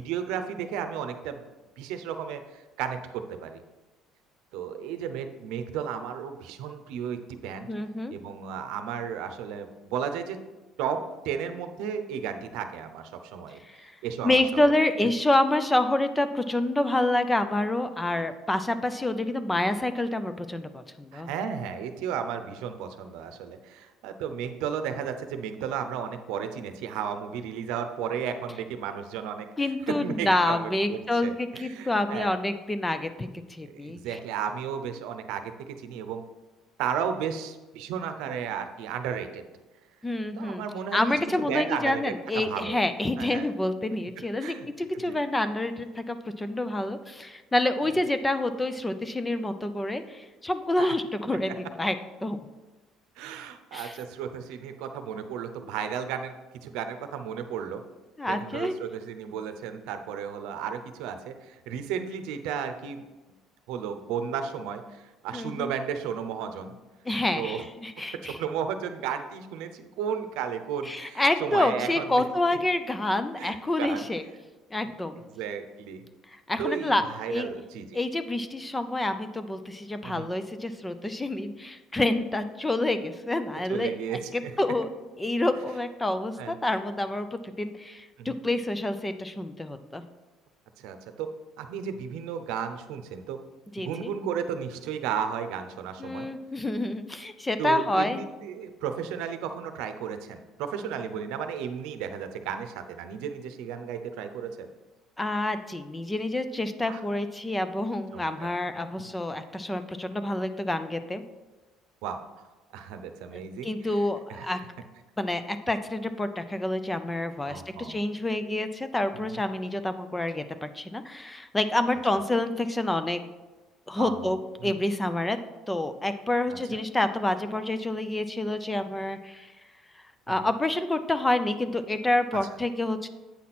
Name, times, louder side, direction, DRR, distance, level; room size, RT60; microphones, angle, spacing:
voice 1, 0.0-1.4 1.8-3.6 4.5-7.7 8.1-10.4 10.8-11.0 11.2-13.6 14.0-14.7 21.1-29.7 30.0-32.3 33.6-35.5 35.8-36.2 36.8-39.4 40.4-42.0 42.4-42.8 43.2-43.5 44.4-44.7 44.9-45.2 50.8-50.9 53.2-56.4 56.6-57.8 58.2-63.1 63.7-66.7 67.3-67.6 68.2-72.2 73.4-74.0 75.3-76.0 76.6-78.0 80.0-80.3 83.7-84.5 86.4-86.5 88.2-88.3 90.8-91.3 91.6-93.4 93.8-96.3 97.6-104.7 106.9-107.0 108.1-108.5 109.0-109.1 112.0-112.4 112.7-114.0 114.3-114.5 117.5-118.0 119.1-119.4 124.0-124.8 126.5-126.6 130.3-130.5, right 7 dB, 80° right, 8 dB, 0.7 m, -34 dB
voice 2, 7.7-8.1 13.7-13.9 14.2-21.3 29.6-34.2 40.0-40.6 40.9-51.5 51.8-52.4 53.7-54.0 58.2-58.7 65.3-65.7 67.1-68.4 70.8-74.2 74.7-75.2 76.3-77.5 77.9-84.2 84.6-84.9 85.2-90.0 93.7-94.1 96.0-98.2 105.2-111.2 113.3-114.6 115.2-123.2 123.9-125.4 125.7-129.5 130.3-133.1, left 1 dB, 10° left, 10 dB, 0.3 m, -28 dB
8.4 x 5.9 x 4.2 m, 1.2 s
cardioid pair, 170°, 0 cm